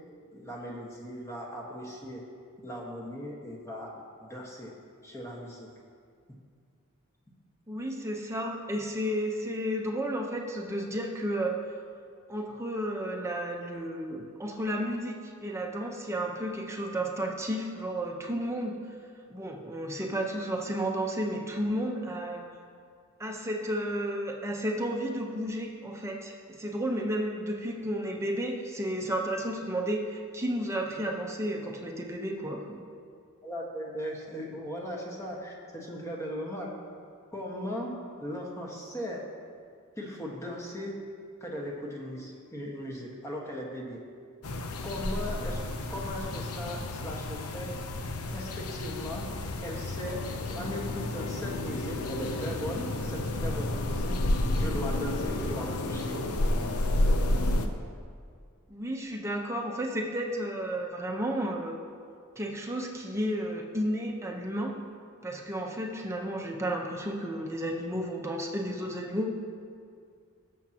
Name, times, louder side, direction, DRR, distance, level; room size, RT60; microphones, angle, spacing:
voice 1, 0.3-2.2 2.6-4.7 5.0-5.7 33.4-36.7 37.3-37.9 38.2-39.2 40.0-40.9 41.4-44.0 44.8-45.6 45.9-47.7 48.3-49.2 49.6-50.2 50.6-54.1 54.5-56.2 57.6-57.7, equal, 15° left, -3 dB, 1.5 m, -38 dB
voice 2, 7.7-11.6 12.3-18.8 19.3-22.4 23.2-32.8 58.7-61.8 62.4-64.8 65.2-69.3, right 1 dB, 15° right, 1 dB, 1.0 m, -32 dB
sound 1, 44.4-57.7, left 1 dB, 85° left, 0.7 m, -31 dB
18.0 x 7.4 x 3.0 m, 2.2 s
head